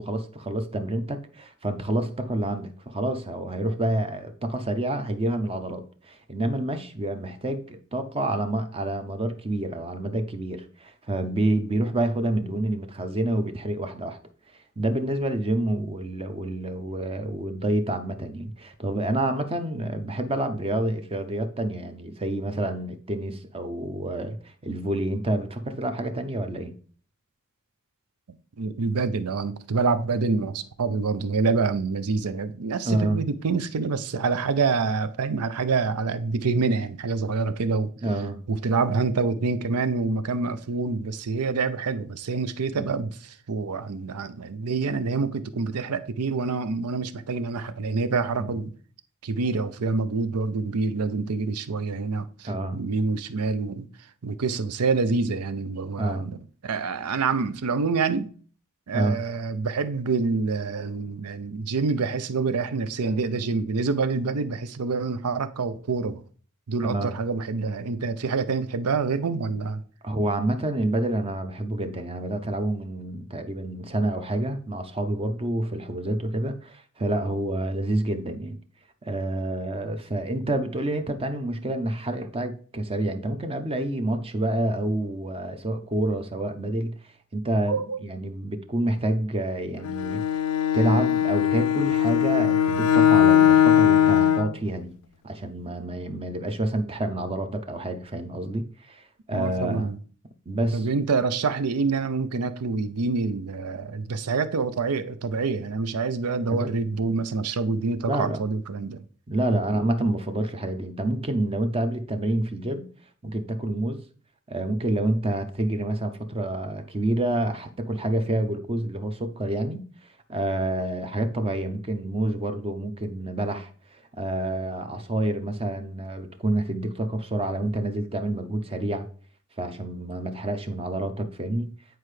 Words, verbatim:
خلاص خلصت تمرينتك، فانت خلصت الطاقة اللي عندك، فخلاص هو هيروح بقى طاقة سريعة هيجيبها من العضلات. انما المشي بيبقى محتاج طاقة على م... على مدار كبير او على مدى كبير، فبيروح بقى ياخدها من الدهون اللي متخزنة وبيتحرق واحدة واحدة. ده بالنسبة للجيم وال... وال... و- والدايت عامة يعني. طب أنا عامة بحب ألعب رياضة رياضيات تانية، يعني زي مثلا التنس أو الفولي. أنت بتفكر تلعب حاجة تانية ولا إيه؟ البادل، اه انا كنت بلعب بادل مع صحابي برضه، هي لعبه لذيذه يعني نفس فكره اه. التنس كده، بس على حاجه فاهم، على حاجه على قد فهمنا يعني، حاجه صغيره كده و... اه. وبتلعبها انت واتنين كمان ومكان مقفول، بس هي لعبه حلوه، بس هي مشكلتها بقى في عن عن ليا انا، ان هي ممكن تكون بتحرق كتير، وانا وانا مش محتاج ان انا احرق، لان هي فيها حركه كبيره وفيها مجهود برضه كبير، لازم تجري شويه هنا اه. يمين وشمال و- وقصه، بس هي لذيذه يعني و... و- اه. انا عم في العموم يعني اه. أه بحب ال- ال- الجيم، بحس ان هو بيريحني نفسيا، ده ده جيم. بالنسبه بقى للبدل بحس ان هو بيعمل حركه وكوره، دول اكتر اه. حاجه بحبها. انت في حاجه تانية بتحبها غيرهم ولا؟ هو عامة البدل أنا بحبه جدا، يعني أنا بدأت ألعبه من تقريبا سنة أو حاجة مع أصحابي برضو في الحجوزات وكده. فلا هو لذيذ جدا يعني. آه فأنت بتقولي إن أنت بتعاني من مشكلة إن الحرق بتاعك سريع. أنت ممكن قبل أي ماتش بقى أو آه، سواء كورة سواء بدل، أنت يعني بتكون محتاج آه، يعني تلعب أو تاكل حاجة تديك طاقة على الفترة اللي أنت هتقعد فيها دي، عشان ما ما ما تبقاش مثلا تحرق من عضلاتك أو حاجة. فاهم قصدي؟ اه آه. طبعا. طب بس انت رشح لي ايه ان انا ممكن اكله ويديني ال- بس حاجات تبقى طبيعيه طبيعيه يعني، انا مش عايز بقى اللي هو الريد بول مثلا اشربه ويديني طاقه لا على لا الفاضي والكلام ده. لا لا انا عامه ما بفضلش الحاجات دي. انت ممكن لو انت قبل التمرين في الجيم ممكن تاكل موز. آه، ممكن لو انت هتجري مثلا فتره كبيره هتاكل حاجه فيها جلوكوز اللي هو سكر يعني. آه، حاجات طبيعيه ممكن موز برضو، ممكن بلح. آه، عصاير مثلا بتكون هتديك طاقه بسرعه لو انت نازل تعمل مجهود سريع، فعشان ما ما تحرقش من عضلاتك. فاهمني؟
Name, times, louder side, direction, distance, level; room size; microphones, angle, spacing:
voice 1, 0.0-14.2 14.8-26.7 32.9-33.2 38.0-38.4 42.7-42.9 48.4-48.6 52.5-52.8 56.0-56.3 58.9-59.2 66.8-67.1 70.0-78.6 79.0-87.0 87.3-90.4 90.7-94.9 95.2-99.9 100.5-100.9 106.5-106.7 108.1-108.4 109.3-112.8 113.2-114.0 114.5-119.8 120.3-129.1 129.6-131.8, right 1 dB, 25° right, 0.6 m, -28 dB
voice 2, 28.6-37.9 38.5-48.7 49.2-53.9 54.2-56.4 56.6-58.3 58.9-66.2 66.7-69.8 87.7-88.0 99.3-100.0 100.7-109.0 109.5-109.6, right 4 dB, 85° right, 0.6 m, -26 dB
Bowed string instrument, 89.8-94.6, left 10 dB, 80° left, 0.4 m, -20 dB
9.5 x 4.5 x 3.2 m
head